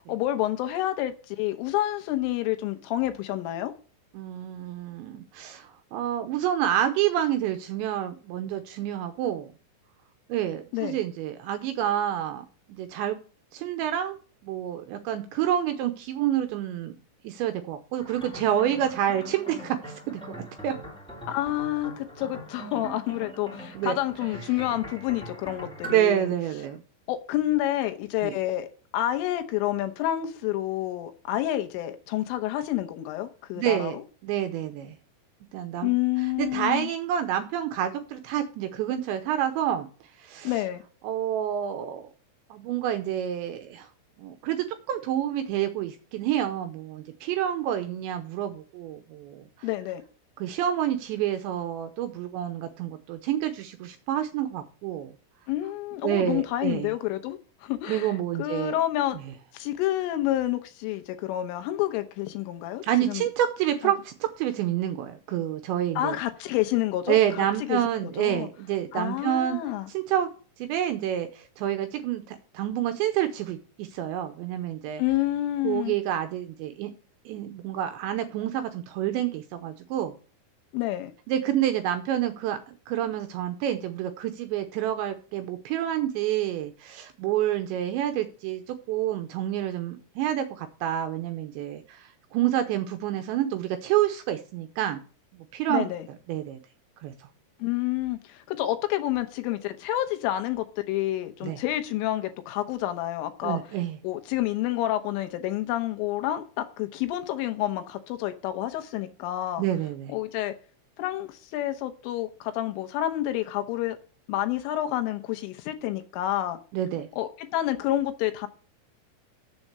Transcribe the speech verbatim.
어 네. 뭘 먼저 해야 될지 우선순위를 좀 정해 보셨나요? 음. 어 우선은 아기 방이 제일 중요하 먼저 중요하고 예 사실 네. 인제 아기가 이제 잘 침대랑 뭐 약간 그런 게 좀 기본으로 좀 있어야 될 것 같고 그리고 저희가 잘 침대가 있어야 될 것 같아요. 아 그쵸, 그쵸. 아무래도 네. 가장 좀 중요한 부분이죠, 그런 것들이. 네네네. 어 근데 네. 이제 아예 그러면 프랑스로 아예 이제 정착을 하시는 건가요? 그 네. 나라로? 네네네. 일단 남 근데 음. 다행인 건 남편 가족들이 다 인제 그 근처에 살아서 네. 어 아 뭔가 인제 어 그래도 쪼끔 도움이 되고 있긴 해요. 뭐 인제 "필요한 거 있냐?" 물어보고 뭐 네네. 그 시어머니 집에서도 물건 같은 것도 챙겨 주시고 싶어 하시는 것 같고 음. 어 너무 네 다행인데요, 예. 그래도. 그리고 뭐 인제 그러면 네. 지금은 혹시 이제 그러면 한국에 계신 건가요? 아니 지금 친척집에 프랑 거기 친척집에 지금 있는 거예요. 그 저희 아 인제 같이 계시는 거죠? 예 같이 계시는 남편 거죠? 예 이제 남편 아. 친척집에 인제 저희가 지금 다 당분간 신세를 지고 있 있어요. 왜냐면 인제 음. 거기가 아직 인제 이 이 뭔가 안에 공사가 좀 덜 된 게 있어 가지고 네. 네 근데 이제 남편은 그 아 그러면서 저한테 인제 우리가 그 집에 들어갈 게 뭐 필요한지 뭘 인제 해야 될지 쪼끔 정리를 좀 해야 될 것 같다. 왜냐면 인제 공사된 부분에서는 또 우리가 채울 수가 있으니까 뭐 필요한 네네. 것들 네네네. 그래서. 음. 그쵸. 어떻게 보면 지금 이제 채워지지 않은 것들이 좀 네. 제일 중요한 게 또 가구잖아요. 아까 예 예. 뭐 지금 있는 거라고는 이제 냉장고랑 딱 그 기본적인 것만 갖춰져 있다고 하셨으니까 네네네. 어 이제 프랑스에서도 가장 뭐 사람들이 가구를 많이 사러 가는 곳이 있을 테니까 네네. 어 일단은 그런 것들 다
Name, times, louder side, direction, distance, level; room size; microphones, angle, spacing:
voice 1, 0.1-3.7 10.7-11.0 21.3-26.3 27.1-34.0 35.8-36.9 40.4-40.8 49.6-50.0 55.5-59.2 59.5-63.3 63.8-63.9 66.0-67.8 68.2-68.5 68.9-69.9 75.0-75.9 80.7-81.1 95.7-96.0 97.6-103.6 104.0-109.6 110.1-110.5 111.0-114.0 114.3-116.6 117.2-118.5, left 14 dB, 80° left, 3.3 m, -29 dB
voice 2, 4.1-9.5 10.3-13.2 13.5-14.2 14.4-16.9 17.2-20.7 23.8-24.0 25.8-26.8 28.2-28.3 33.6-35.0 35.5-35.9 36.4-39.9 40.2-40.5 41.0-42.1 42.5-43.9 44.2-49.7 50.4-55.1 56.0-56.9 57.9-58.8 59.1-59.2 62.8-66.2 67.1-69.6 69.9-70.3 70.6-75.0 75.6-76.9 77.3-80.1 81.3-95.0 95.5-95.9 96.3-96.6 97.0-97.3 101.4-101.6 103.4-104.0 109.6-110.1 116.7-117.1, right 11 dB, 80° right, 2.7 m, -28 dB
sound 1, 18.0-26.1, equal, 5° left, 0.8 m, -42 dB
7.5 x 7.3 x 6.6 m
omnidirectional pair, 5.8 m